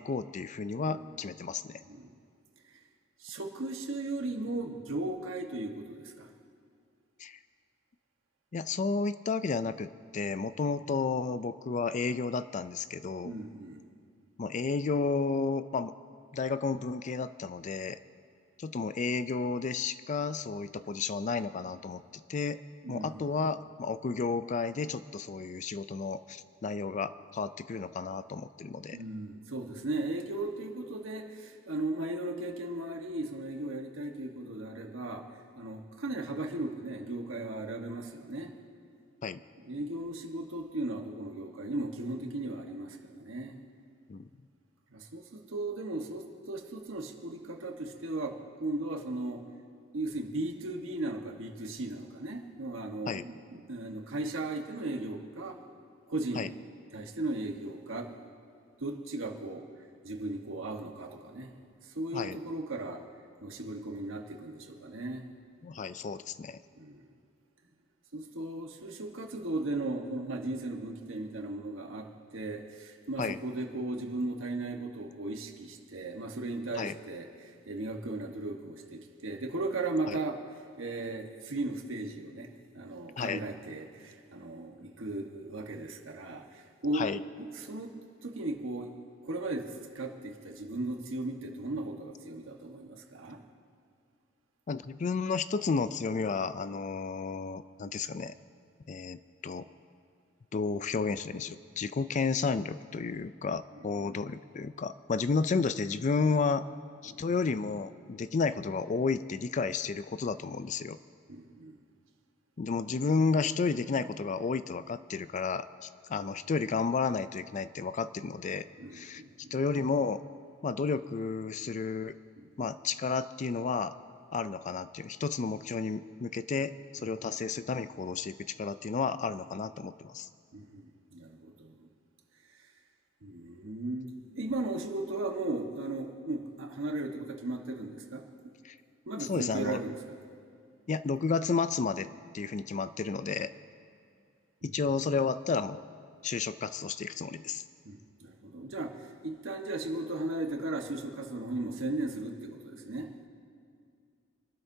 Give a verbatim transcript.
こうっていうふうには決めてますね。職種よりも業界ということですか？いや、そういったわけではなくって、もともと僕は営業だったんですけど、うんうん。もう営業、まあ、大学も文系だったので、ちょっともう営業でしかそういったポジションはないのかなと思ってて、もうあとは、まあ、奥業界でちょっとそういう仕事の内容が変わってくるのかなと思ってるので、うん、そうですね、営業ということで、あのまあ、営業の経験もあり、その営業をやりたいということであれば、あのかなり幅広くね、業界は選べますよね。はい。営業の仕事っていうのは、どこの業界にも基本的にはありますからね。うん。そうすると、でも、そうすると、一つの絞り方としては、今度はその、要するに ビーツービー なのか ビーツーシー なのかね、のがあの、はい。あの会社相手の営業か、個人はい。に対しての営業か、どっちがこう自分にこう合うのかとかね、そういうとはい。ころからの絞り込みになっていくんでしょうかね。はい、そうですね。そうすると、就職活動での、まあ、人生の分岐点みたいなものがあって、まあ、はそい。こでこう自分の足りないことをこう意識して、まあ、それに対はしい。てえー磨くような努力をしてきて、で、これからまた、はい。えー次のステージをね、あの考はい。えてあのいくわけですから、こはい。うその時にこう、これまで使ってきた自分の強みってどんなことが強みだと思いますか？まあ自分の一つの強みは、あのーなんていうんですかね、えーっと、どう表現したらいいんでしょう。自己研鑽力というか、行動力というか、まあ、自分の強みとして自分は人よりもできないことが多いって理解していることだと思うんですよ。でも自分が人よりできないことが多いと分かっているから、あの人より頑張らないといけないって分かっているので、人よりも、まあ、努力する、まあ、力っていうのはあるのかなっていう、一つの目標に向けてそれを達成するために行動していく力っていうのはあるのかなと思ってます。うん、なるほど。うん、今のお仕事はもう、あの、もうあ離れるってことは決まってるんですか？まだそうですね、あ続けられの、るんですか？いや、ろくがつ末までっていうふうに決まってるので、一応それ終わったらもう就職活動していくつもりです。うん、なるほど。じゃあ、一旦じゃあ仕事を離れてから就職活動の方にも専念するっていうことですね。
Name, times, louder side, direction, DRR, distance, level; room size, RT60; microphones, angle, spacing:
voice 1, 0.0-1.8 7.2-7.4 8.5-13.3 14.4-15.9 16.3-18.0 18.6-22.0 22.3-22.6 22.9-29.0 39.2-39.4 44.1-44.3 53.1-53.2 56.4-56.5 62.1-62.4 65.6-66.6 73.2-73.4 76.8-76.9 80.1-80.2 83.2-83.4 86.9-87.2 94.7-98.3 98.9-99.7 100.5-106.7 107.0-111.0 112.6-118.7 118.9-119.2 119.5-120.2 120.6-122.2 122.6-123.9 124.3-130.3 138.6-138.7 139.2-139.8 140.9-142.1 142.3-143.5 144.6-145.8 146.2-147.6, left 4 dB, 40° left, 14 dB, 0.4 m, -32 dB
voice 2, 1.8-2.2 2.7-2.8 3.2-6.3 13.2-13.8 22.8-23.3 28.9-35.3 35.5-38.5 39.6-43.6 44.9-49.4 49.9-55.6 56.1-56.5 56.9-58.1 58.8-59.7 60.0-61.5 61.9-63.0 63.4-65.2 66.7-67.0 68.1-80.4 80.8-82.5 82.7-87.9 88.2-88.9 89.2-93.4 103.9-104.1 107.0-107.2 111.3-111.8 118.8-119.5 122.4-122.5 127.0-127.3 130.5-131.9 133.2-138.3 139.1-140.2 144.6-144.7 147.8-153.1, right 2 dB, 85° right, 3 dB, 1.3 m, -37 dB
28.5 x 12.5 x 2.7 m, 2.3 s
head